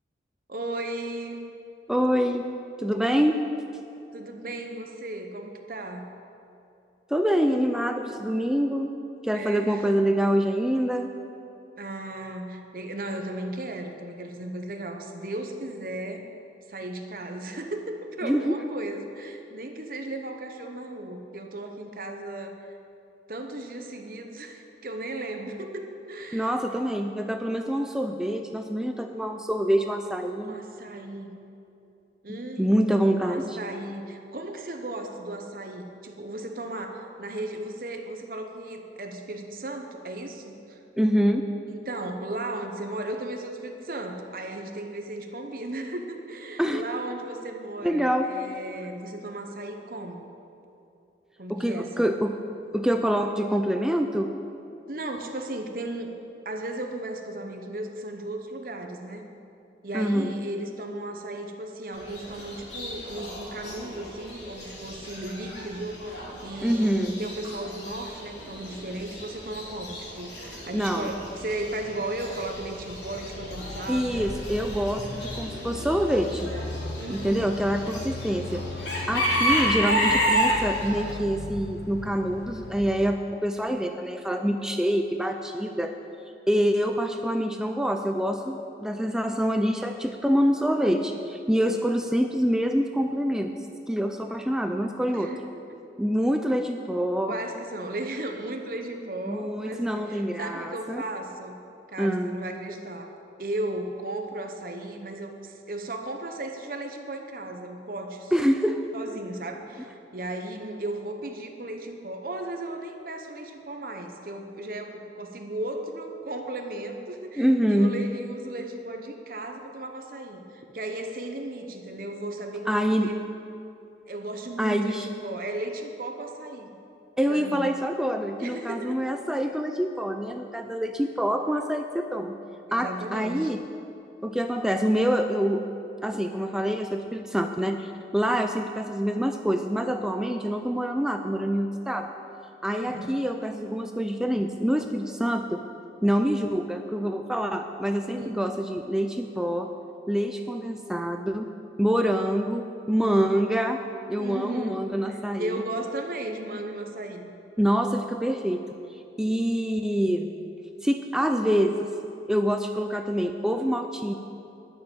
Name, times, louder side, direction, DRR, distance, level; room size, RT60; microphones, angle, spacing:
voice 1, 0.5-1.4 4.1-6.1 9.3-10.0 11.8-16.3 16.7-22.8 23.3-26.6 30.4-31.4 32.2-32.7 33.2-40.8 41.7-50.3 51.4-52.1 54.9-56.2 56.4-59.3 59.8-74.3 77.0-77.5 95.1-95.9 97.3-101.6 101.9-108.3 108.9-123.2 124.1-126.7 127.3-127.7 128.4-128.9 131.5-131.6 132.7-133.5 142.7-143.3 148.2-148.3 154.2-157.3 161.7-161.9, right 1 dB, 50° right, 4 dB, 1.0 m, -35 dB
voice 2, 1.9-2.5 2.8-3.4 7.1-9.0 9.2-11.1 18.2-18.6 26.3-30.6 32.3-33.6 41.0-41.4 46.6-46.8 47.8-48.3 51.5-52.3 52.7-54.3 59.9-60.3 66.6-67.2 70.7-71.1 73.9-76.5 77.1-85.9 86.5-93.5 93.9-95.3 96.0-97.4 99.2-101.0 102.0-102.3 108.3-108.8 117.4-117.9 122.7-123.1 124.6-125.1 127.2-132.4 132.7-133.6 134.2-135.6 136.0-142.1 142.6-145.6 146.0-149.7 150.1-151.5 151.8-153.8 154.1-155.6 157.6-158.6 159.2-160.3 160.8-161.7 162.3-164.1, equal, 5° right, 5 dB, 0.4 m, -26 dB
Chicken rooster / Bird, 61.9-81.1, equal, 85° left, 3.3 m, -32 dB
sound 1, 72.4-83.2, left 2 dB, 65° left, 0.6 m, -39 dB
sound 2, 74.0-77.4, equal, 45° left, 3.1 m, -43 dB
11.5 x 6.9 x 8.9 m, 2.7 s
head